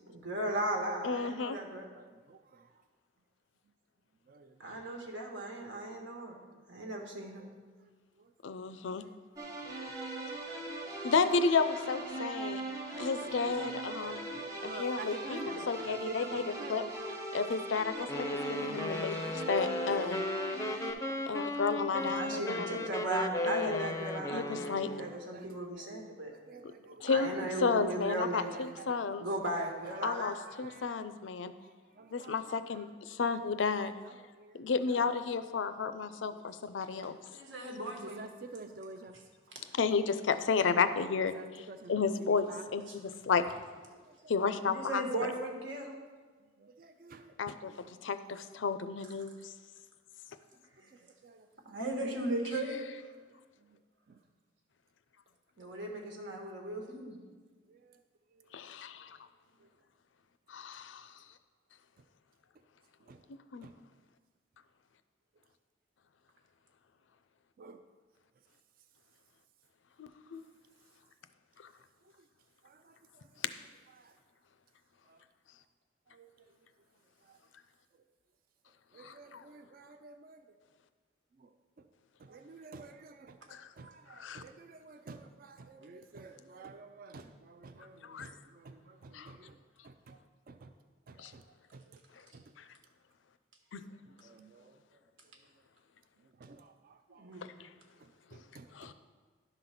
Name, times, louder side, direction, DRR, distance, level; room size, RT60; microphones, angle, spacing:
voice 1, 0.1-1.9 4.6-6.4 6.7-7.4 22.0-26.3 27.1-28.5 29.2-30.4 34.9-35.1 37.3-38.2 42.9-43.0 44.7-45.9 51.6-52.8 55.6-57.2 97.2-97.5, right 1 dB, 90° right, 1 dB, 1.5 m, -37 dB
voice 2, 1.0-1.6 8.4-9.0 11.0-12.6 13.0-14.2 14.8-15.4 15.7-16.4 16.7-16.8 17.3-20.2 21.3-22.7 23.4-24.0 24.3-24.9 27.0-27.3 27.6-29.2 30.0-31.5 32.1-33.9 34.5-37.2 39.7-41.3 41.9-42.9 43.2-43.4 44.3-45.0 47.4-47.7 48.0-49.4 58.5-59.2 60.5-61.1 63.5-63.7 70.0-70.4 79.0-79.4 83.5-83.7 84.2-84.4 88.0-88.3 89.1-89.3 91.2-91.3 93.7-93.8 98.7-98.9, left 5 dB, 90° left, 11 dB, 0.5 m, -32 dB
voice 3, 1.7-2.7 4.3-4.7 6.6-7.1 7.4-7.9 8.2-8.3 8.7-8.8 10.2-11.1 12.1-12.2 12.9-16.9 18.4-19.5 21.7-21.9 24.7-25.5 25.7-25.9 26.3-27.5 27.8-29.1 29.9-31.1 31.6-32.9 34.0-34.6 36.2-36.4 38.0-39.2 41.3-42.7 43.9-44.3 46.6-47.3 47.6-48.1 50.8-51.5 53.3-53.8 54.1-54.2 57.7-58.0 58.3-58.8 59.6-59.7 63.1-63.2 63.6-63.7 67.6-67.8 72.2-72.3 72.6-73.3 73.9-74.2 75.1-75.2 76.1-76.5 77.2-77.4 78.9-80.5 81.4-81.9 82.2-89.6 89.8-90.7 91.1-92.0 92.3-92.4 94.1-94.8 96.4-97.3 98.0-98.9, right 4 dB, 50° right, 8 dB, 0.4 m, -51 dB
sound 1, 9.4-20.9, right 1 dB, 20° right, 1.0 m, -40 dB
Wind instrument woodwind instrument, 18.1-25.1, left 1 dB, 15° left, 0.4 m, -36 dB
11.0 x 4.0 x 5.8 m, 1.5 s
head